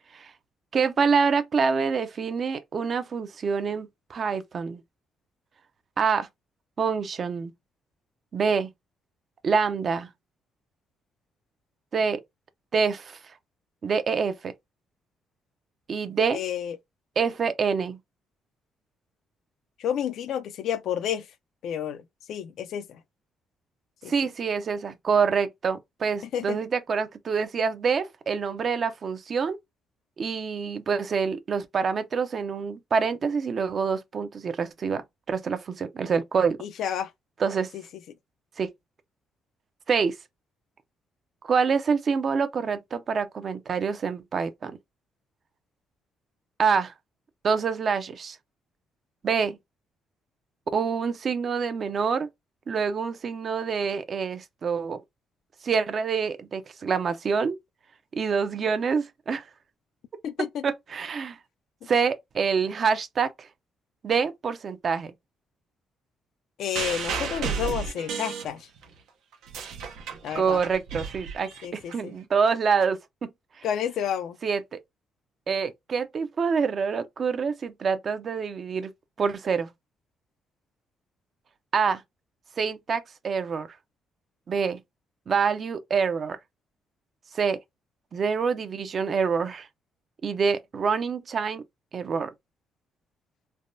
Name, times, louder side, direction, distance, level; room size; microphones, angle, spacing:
voice 1, 0.7-4.8 6.0-6.3 6.8-7.5 8.3-8.7 9.4-10.1 11.9-12.2 12.7-13.2 13.8-14.5 15.9-16.4 17.2-18.0 24.1-29.6 30.2-35.0 35.3-36.6 37.4-37.7 38.6-38.7 39.9-40.2 41.4-44.8 46.6-46.9 47.4-48.4 49.2-49.6 50.7-52.3 52.7-55.0 55.6-57.6 58.1-59.5 60.6-61.4 61.9-63.5 64.0-65.1 70.3-73.3 73.6-73.7 74.4-74.8 75.5-78.9 79.2-79.7 81.7-82.0 82.6-83.7 84.5-84.8 85.3-86.4 87.3-87.6 88.1-89.7 90.2-91.6 91.9-92.3, right 5 dB, 50° right, 0.5 m, -26 dB
voice 2, 16.3-16.8 19.8-21.3 21.6-22.0 22.3-23.0 24.0-24.1 26.2-26.6 36.6-37.1 60.2-60.6 66.6-68.7 70.2-70.6 71.6-72.1 73.6-74.4, left 9 dB, 75° left, 0.4 m, -30 dB
sound 1, 66.7-69.0 69.3-71.9 72.8-72.9, right 6 dB, 85° right, 0.7 m, -33 dB
3.3 x 2.1 x 2.6 m
cardioid pair, 90°, 0 cm